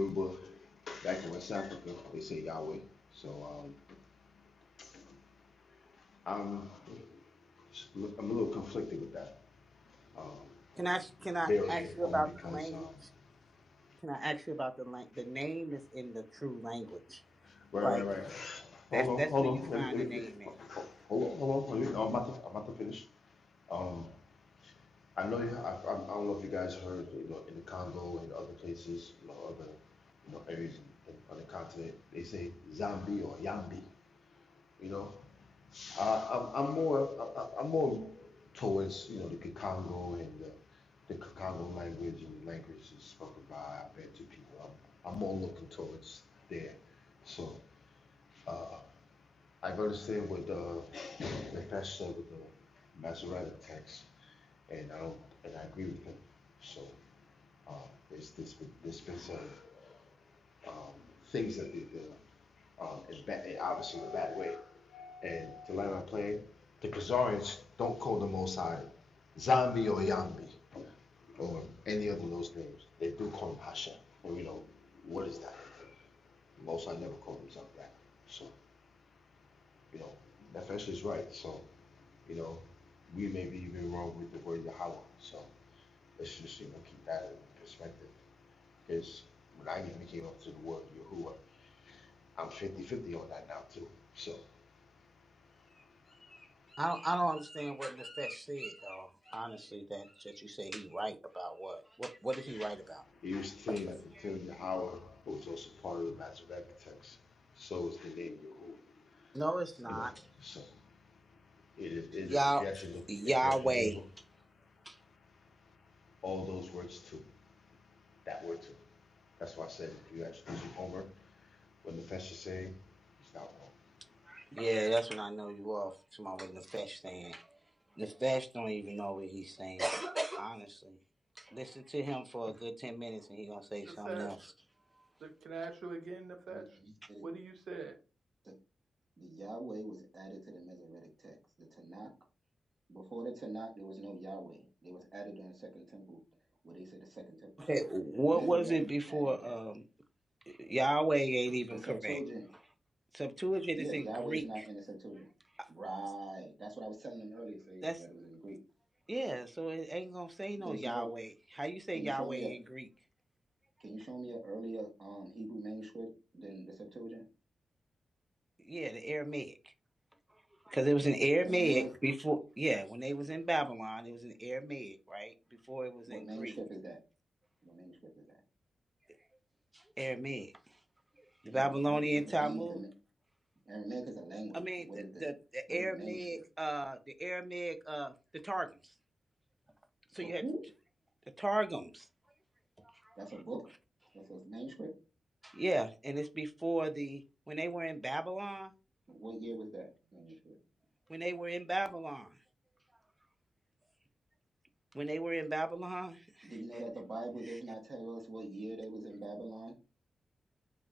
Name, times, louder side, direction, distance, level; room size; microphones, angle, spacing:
voice 1, 0.0-10.8 11.4-14.2 16.3-16.6 17.3-96.7 102.5-102.7 103.2-109.4 109.9-114.0 114.7-124.6, left 4 dB, 65° left, 0.5 m, -40 dB
voice 2, 10.8-13.1 14.0-17.2 17.8-18.0 18.9-19.3 19.7-20.3 96.8-103.0 103.7-103.8 109.3-110.1 112.2-112.6 113.1-114.0 114.9-115.0 124.3-127.5 128.0-131.0 131.4-134.4 147.6-149.8 150.5-152.2 153.1-154.4 157.8-158.0 159.1-162.9 168.7-169.7 170.7-175.3 175.7-176.6 179.7-180.5 181.4-182.8 184.5-188.1 188.4-188.7 190.1-190.4 191.4-192.1 193.1-193.2 195.4-197.2 197.5-198.7 201.1-202.3 204.9-206.6, right 1 dB, 10° right, 0.3 m, -36 dB
Bird, 95.7-99.7 100.0-100.4 100.7-101.0 101.3-101.7 102.1-102.2, equal, 25° left, 1.2 m, -51 dB
voice 3, 133.8-134.4 135.2-136.8 137.2-138.0, right 3 dB, 70° right, 0.5 m, -44 dB
voice 4, 136.5-137.3 138.4-138.5 139.2-142.1 142.9-146.2 146.6-147.9 148.3-148.7 149.1-149.5 151.7-152.5 153.7-155.3 155.7-158.6 160.6-161.1 161.9-162.5 163.8-166.1 166.3-167.2 171.4-171.9 176.1-177.0 177.6-178.4 181.5-182.9 183.7-185.3 185.7-186.4 190.2-190.6 193.2-193.6 194.1-194.9 199.1-200.6 206.4-209.8, right 2 dB, 35° right, 0.8 m, -44 dB
2.4 x 2.2 x 3.5 m
wide cardioid pair, 135°, 0 cm